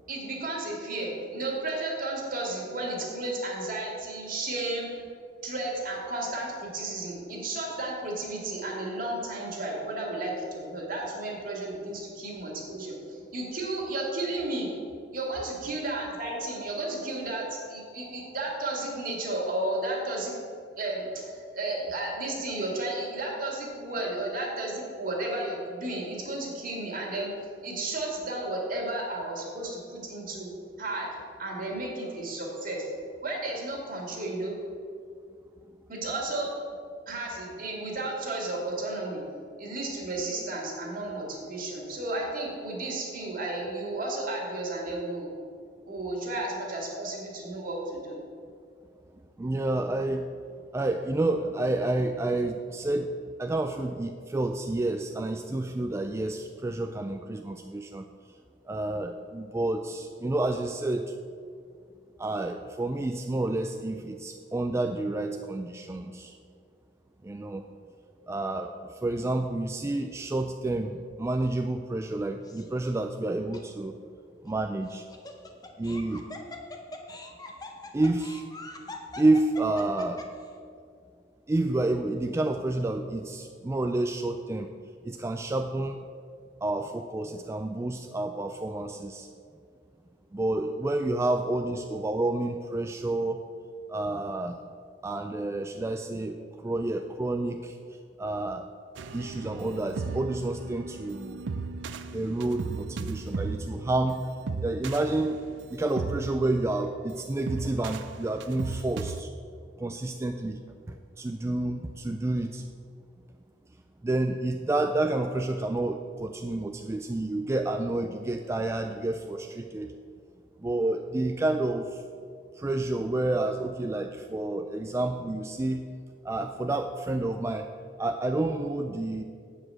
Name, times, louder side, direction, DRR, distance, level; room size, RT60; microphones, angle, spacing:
voice 1, 0.1-4.9 5.4-14.7 15.1-20.4 20.8-27.3 27.6-30.5 30.8-31.1 31.4-32.8 33.2-34.6 35.9-36.5 37.1-39.2 39.6-45.3 45.9-48.2, right 2 dB, 50° right, -2 dB, 2.1 m, -33 dB
voice 2, 49.4-50.3 50.7-53.1 53.4-58.0 58.7-61.1 62.2-66.4 67.2-67.6 68.3-68.7 69.0-73.9 74.4-75.1 75.8-76.3 77.9-78.4 79.2-80.3 81.5-84.7 85.0-86.0 86.6-89.3 90.3-93.4 93.9-94.6 95.0-97.8 98.2-98.7 99.1-101.4 102.1-104.3 104.6-105.4 105.7-109.3 109.8-110.6 110.9-112.6 114.0-119.9 120.6-122.0 122.6-125.8 126.2-127.7 128.0-129.2, right 2 dB, 15° right, 5 dB, 0.3 m, -29 dB
Laughter, 72.4-72.9 73.5-73.6 74.9-80.5, left 2 dB, 20° left, 0.8 m, -43 dB
sound 1, 99.0-109.2, right 4 dB, 80° right, 0.4 m, -36 dB
8.1 x 4.9 x 7.5 m, 2.3 s
head